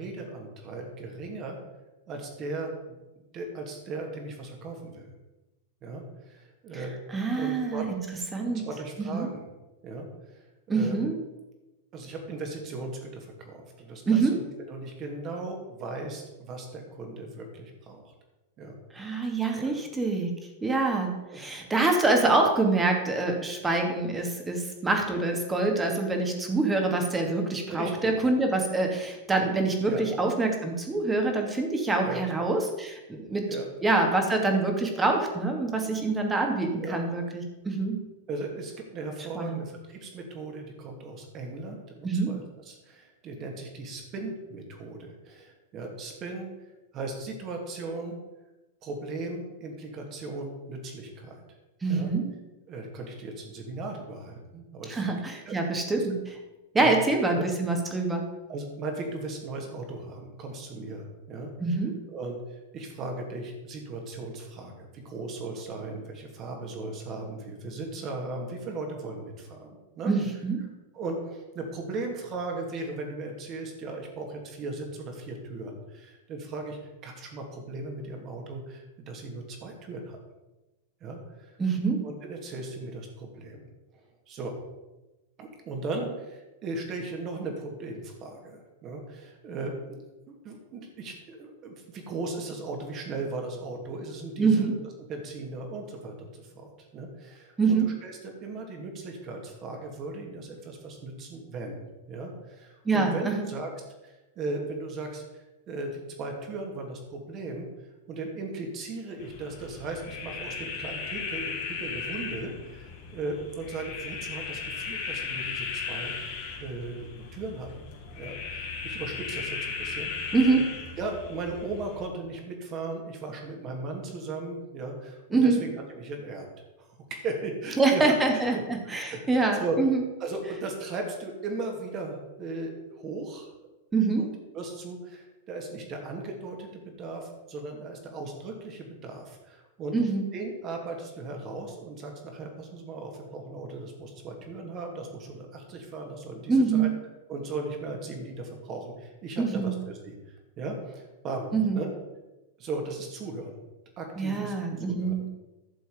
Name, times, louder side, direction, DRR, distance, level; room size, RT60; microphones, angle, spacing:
voice 1, 0.0-1.6 2.1-3.0 3.3-5.1 5.8-6.9 7.4-7.9 8.4-9.5 9.8-11.0 11.9-18.1 18.6-19.8 21.3-21.4 27.7-28.2 29.9-30.0 32.0-32.2 33.5-33.7 36.8-37.0 38.3-48.2 48.8-51.3 51.9-52.1 52.7-55.0 55.4-55.8 56.7-56.9 57.4-57.5 58.5-61.5 62.1-70.1 70.9-80.2 81.0-81.5 82.0-84.5 85.4-94.7 95.1-107.7 108.1-116.1 116.6-117.9 118.2-120.6 121.0-126.5 126.8-129.2 129.5-129.8 130.2-133.5 134.2-139.9 140.3-146.9 147.3-150.1 150.6-151.9 152.6-153.6 154.0-154.5 154.8-155.1, right 3 dB, 40° right, 2 dB, 2.7 m, -37 dB
voice 2, 7.1-8.0 8.3-8.6 9.0-9.3 10.7-11.2 14.1-14.4 18.9-20.3 20.6-29.9 30.2-33.4 33.8-38.0 39.4-39.6 42.0-42.3 51.8-52.3 54.9-56.4 56.7-58.2 61.6-61.9 70.1-70.6 81.6-82.0 94.4-94.8 97.6-97.9 102.8-103.5 120.3-120.7 125.3-125.6 127.8-130.0 133.9-134.2 139.9-140.3 146.5-146.9 149.4-149.7 151.5-151.8 154.2-155.3, right 3 dB, 15° right, 3 dB, 2.2 m, -25 dB
sound 1, 109.2-122.1, left 5 dB, 55° left, 2.7 m, -36 dB
11.5 x 7.0 x 5.1 m, 1.1 s
hypercardioid pair, 100°, 0 cm